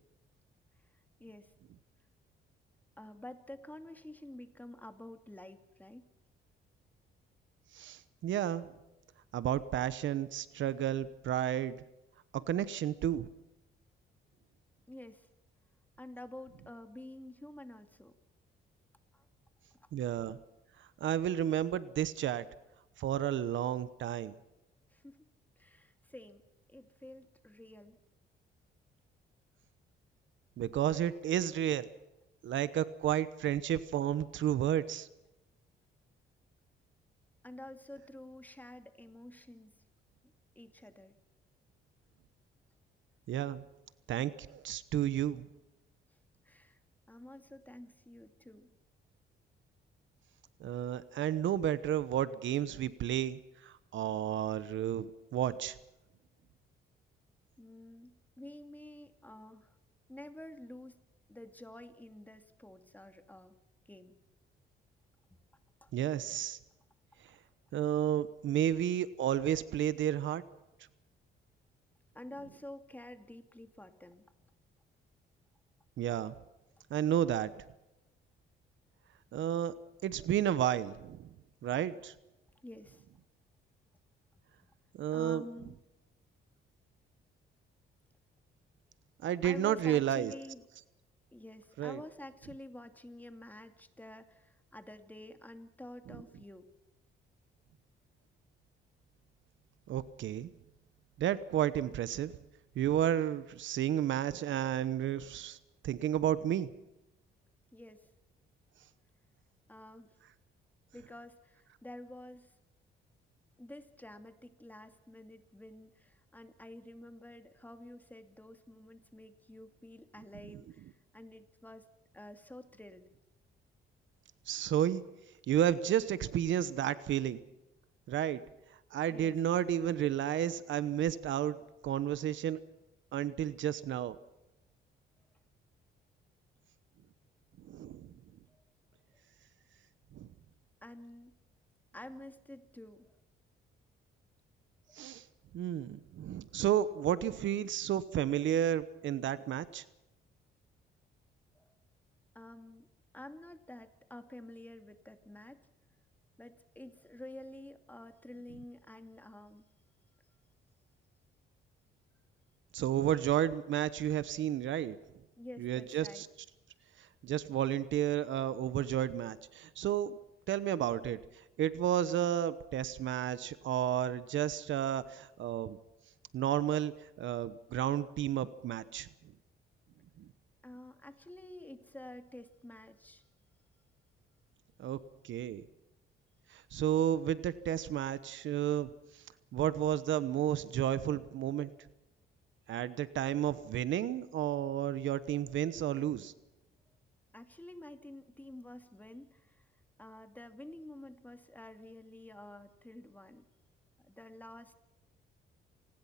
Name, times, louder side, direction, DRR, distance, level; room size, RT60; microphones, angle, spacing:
voice 1, 1.2-1.5 3.0-6.1 14.9-15.3 16.0-18.1 19.1-19.3 24.9-25.3 25.6-26.4 26.7-28.0 37.4-39.8 40.6-41.2 46.4-46.8 47.1-48.7 57.6-59.8 60.1-61.0 61.3-63.6 63.9-64.2 65.3-65.4 65.8-65.9 72.1-74.3 82.6-83.1 85.1-85.8 89.4-90.6 91.3-96.7 107.7-108.1 109.7-110.2 110.9-112.5 113.6-121.9 122.1-123.0 129.1-129.4 138.5-138.6 140.8-141.3 141.9-143.2 144.9-145.0 151.5-151.7 152.3-152.9 153.1-155.6 156.4-159.7 165.4-166.3 180.6-183.2 197.3-199.7 200.0-203.5 204.0-204.8, left 1 dB, 10° left, 7 dB, 2.5 m, -50 dB
voice 2, 7.7-8.7 9.3-11.8 12.3-13.3 19.9-20.4 21.0-22.4 23.0-24.4 30.6-31.9 32.4-35.1 43.3-43.7 44.1-45.5 50.6-55.7 65.9-66.6 67.7-70.4 76.0-76.3 76.9-77.5 79.3-79.7 80.0-81.3 81.6-82.1 84.9-85.4 89.2-90.3 91.8-92.0 99.9-100.5 101.2-102.3 102.7-105.6 105.8-106.7 124.5-125.0 125.5-127.4 128.1-128.4 128.9-131.6 131.8-132.6 133.1-134.2 137.6-138.1 140.1-140.3 144.9-145.2 145.5-149.8 162.7-165.0 165.6-166.3 167.2-170.2 170.5-171.2 171.6-175.8 176.3-179.1 180.2-180.3 184.8-185.0 185.2-185.6 186.5-188.9 189.5-191.7 192.7-196.3, right 11 dB, 75° right, 15 dB, 1.1 m, -32 dB
27.0 x 19.5 x 5.9 m, 0.96 s
cardioid pair, 90°, 20 cm